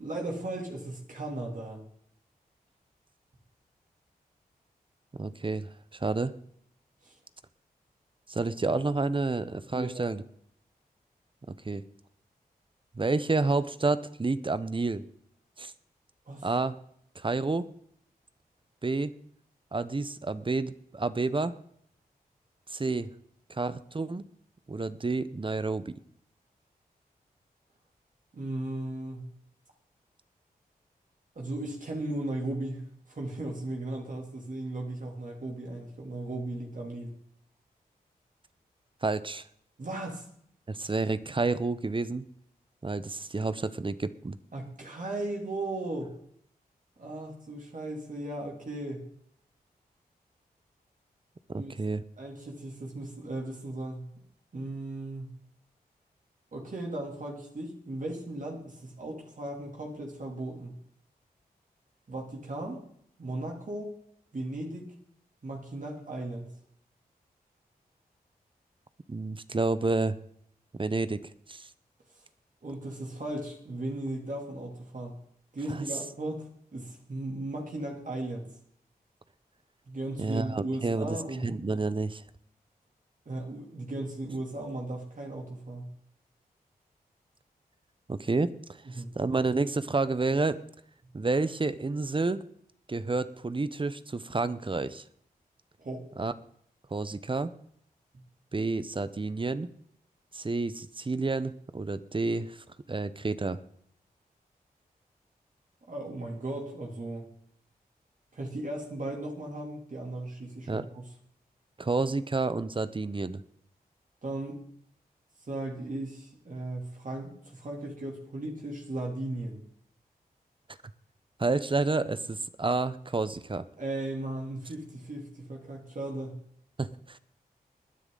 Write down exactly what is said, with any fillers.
Leider falsch, es ist Kanada. Okay, schade. Soll ich dir auch noch eine Frage stellen? Okay. Welche Hauptstadt liegt am Nil? Was? A. Kairo. B. Addis Abeba. C. Khartoum. Oder D. Nairobi. Also ich kenne nur Nairobi, von dem, was du mir genannt hast. Deswegen logge ich auch Nairobi ein. Ich glaube, Nairobi liegt am Nil. Falsch. Was? Es wäre Kairo gewesen, weil das ist die Hauptstadt von Ägypten. Ah, Kairo. Ach du Scheiße, ja, okay. Okay. Eigentlich hätte ich das müssen, äh, wissen sollen. Mm, Okay, dann frage ich dich, in welchem Land ist das Autofahren komplett verboten? Vatikan, Monaco, Venedig, Mackinac Islands. Ich glaube, Venedig. Und das ist falsch. Venedig darf ein Auto fahren. Die richtige Was? Antwort ist Mackinac Islands. Die gehören zu den Ja, okay, aber das U S A und kennt man ja nicht. äh, die gehören zu den U S A und man darf kein Auto fahren. Okay. Mhm. Dann meine nächste Frage wäre, welche Insel gehört politisch zu Frankreich? Oh. A. Korsika, B. Sardinien, C. Sizilien oder D. F- äh, Kreta? Ah, Oh mein Gott, also kann ich die ersten beiden nochmal haben? Die anderen schließe ich schon Ja, aus. Korsika und Sardinien. Dann sage ich, äh, Frank zu Frankreich gehört politisch Sardinien. Falsch leider, es ist A. Korsika. Ey, Mann, fünfzig fünfzig verkackt, schade.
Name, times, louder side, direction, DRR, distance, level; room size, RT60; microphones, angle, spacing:
voice 1, 0.0-1.8 7.0-7.1 9.7-10.2 16.3-16.5 28.3-29.3 31.3-37.1 39.8-40.3 44.5-46.1 47.0-49.0 51.5-51.7 52.2-54.1 54.5-55.3 56.5-60.7 62.1-62.8 63.2-64.0 64.3-64.9 65.4-66.5 72.6-75.1 75.5-78.4 79.9-81.5 83.2-85.9 88.9-89.1 95.8-96.1 105.9-107.3 108.3-111.0 114.2-114.6 115.5-119.6 123.8-126.4, right 2 dB, 55° right, 0 dB, 3.0 m, -36 dB
voice 2, 5.2-6.3 8.3-10.2 11.5-11.8 12.9-15.0 15.6-15.7 16.4-16.8 17.1-17.7 18.8-19.1 19.7-21.5 22.7-23.1 23.5-24.2 24.7-25.9 39.0-39.5 40.7-42.3 42.8-44.4 51.5-52.0 69.1-70.2 70.7-71.2 71.5-71.7 75.7-75.8 80.2-82.2 88.1-90.6 91.1-92.4 92.9-95.0 96.2-96.3 96.9-97.5 98.5-99.7 100.3-102.6 102.9-103.6 110.7-110.9 111.8-113.4 121.4-123.6 126.8-127.2, right 3 dB, 30° right, 14 dB, 0.9 m, -30 dB
20.0 x 9.9 x 4.0 m, 0.67 s
cardioid pair, 55°, 16 cm